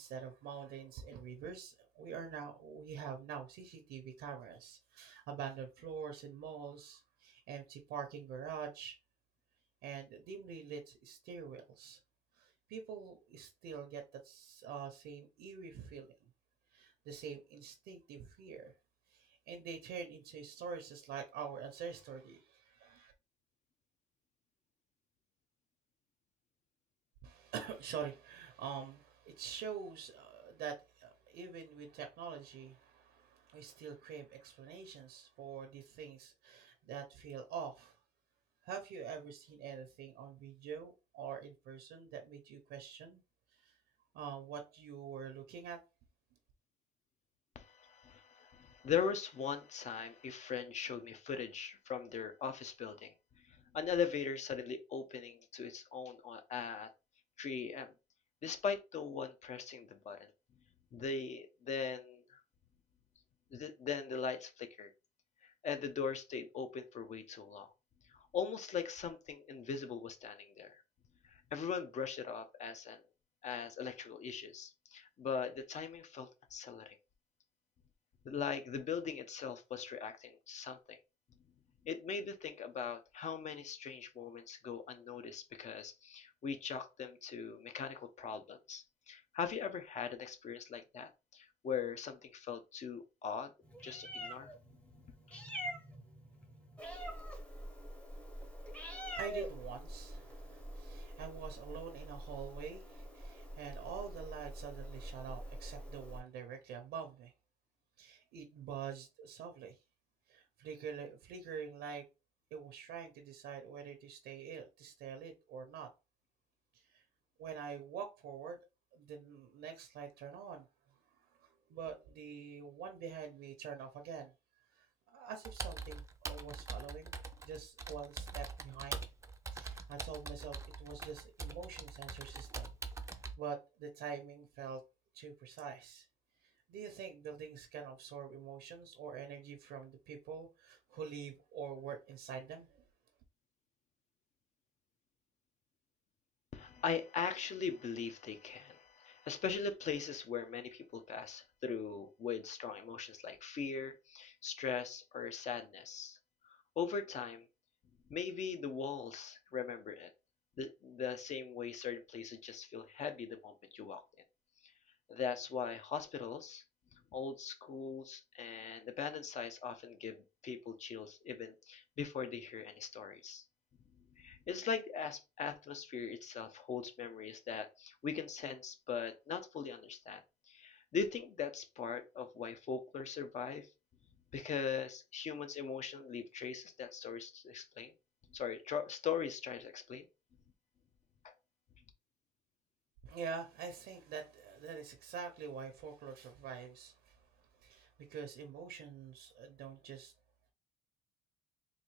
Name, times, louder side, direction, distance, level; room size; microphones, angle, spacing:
voice 1, 0.0-9.0 9.8-12.0 12.3-16.1 16.7-18.7 19.1-23.1 27.2-38.0 38.6-43.2 43.5-43.8 44.1-45.8 99.2-107.3 108.0-109.8 110.3-112.0 112.5-115.9 116.7-117.0 117.4-118.6 118.9-120.7 121.1-124.3 124.7-127.1 127.4-129.0 129.5-132.7 133.4-134.8 135.1-136.1 136.4-142.8 193.0-200.1, right 7 dB, 85° right, 0.7 m, -46 dB
voice 2, 47.5-53.1 53.5-56.9 57.4-57.9 58.4-60.3 60.9-62.4 63.5-64.9 65.4-67.7 68.1-70.8 71.3-73.0 73.4-77.0 78.2-81.0 81.8-93.5 93.8-94.5 146.5-156.2 156.4-157.5 158.1-160.1 160.6-164.0 165.1-166.6 167.1-173.4 174.2-183.7 184.3-187.9 188.3-190.1 191.2-191.3, left 6 dB, 45° left, 0.7 m, -40 dB
Meow, 93.6-106.2, equal, 5° left, 0.8 m, -46 dB
Computer keyboard, 125.4-133.3, right 4 dB, 20° right, 0.4 m, -44 dB
3.9 x 2.6 x 3.1 m
cardioid pair, 110°, 17 cm